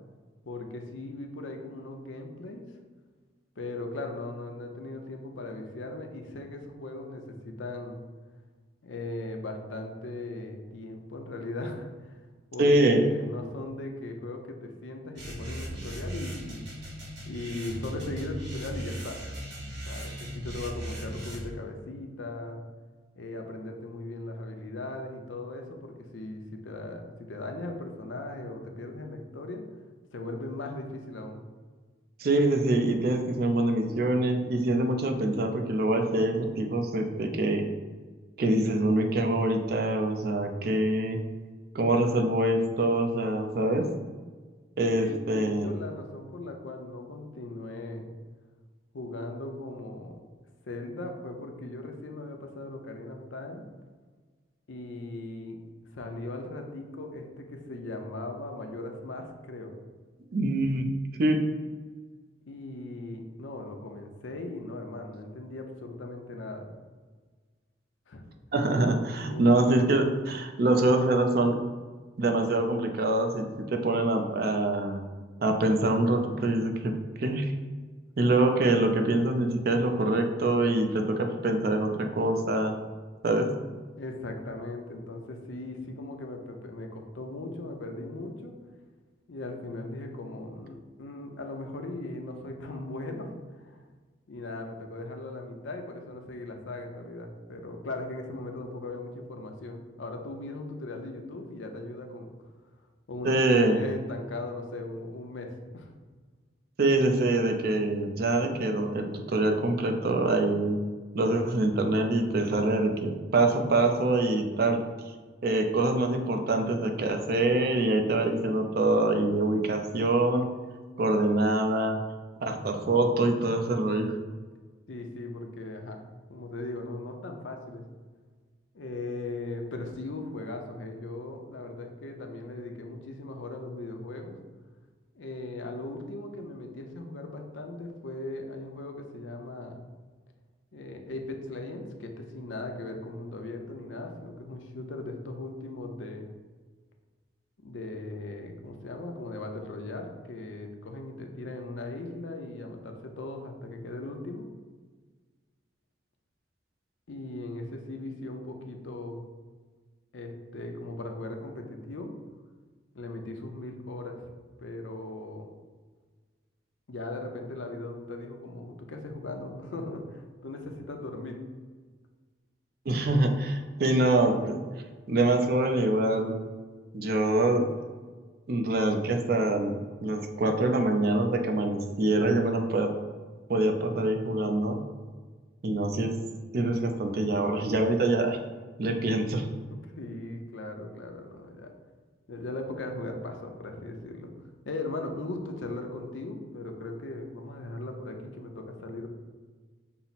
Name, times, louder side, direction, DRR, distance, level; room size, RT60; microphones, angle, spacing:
voice 1, 0.5-2.6 3.6-8.0 8.8-12.2 12.5-16.6 17.2-19.2 19.9-22.6 23.1-29.6 30.1-31.4 44.8-48.1 48.9-50.2 50.7-53.6 54.7-55.6 55.9-59.7 62.5-66.7 68.1-68.3 69.2-69.9 84.0-88.5 89.3-93.8 94.3-102.3 103.1-105.9 124.9-126.0 126.3-127.8 128.7-134.4 135.1-139.8 140.7-146.3 147.6-154.5 157.1-159.2 160.1-162.1 162.9-164.3 164.6-165.5 166.9-171.4 189.7-191.7 192.3-194.3 194.7-199.1, left 2 dB, 85° left, 4 dB, 0.6 m, -38 dB
voice 2, 12.6-13.0 32.2-37.7 38.4-41.2 41.7-43.9 44.8-45.7 60.3-60.9 61.2-61.4 68.5-71.6 72.2-75.0 75.4-76.9 77.2-77.5 78.2-82.7 83.2-83.5 103.2-103.8 106.8-110.8 111.1-114.8 115.4-120.5 121.0-122.0 122.4-124.1 172.9-174.6 175.1-176.4 176.9-177.7 178.5-179.7 180.0-182.9 183.5-184.8 185.6-186.1 186.5-188.4 188.8-189.5, right 2 dB, 55° right, 5 dB, 0.4 m, -25 dB
sound 1, 15.2-21.5, right 1 dB, 80° right, 1.4 m, -38 dB
5.6 x 2.0 x 4.0 m, 1.4 s
head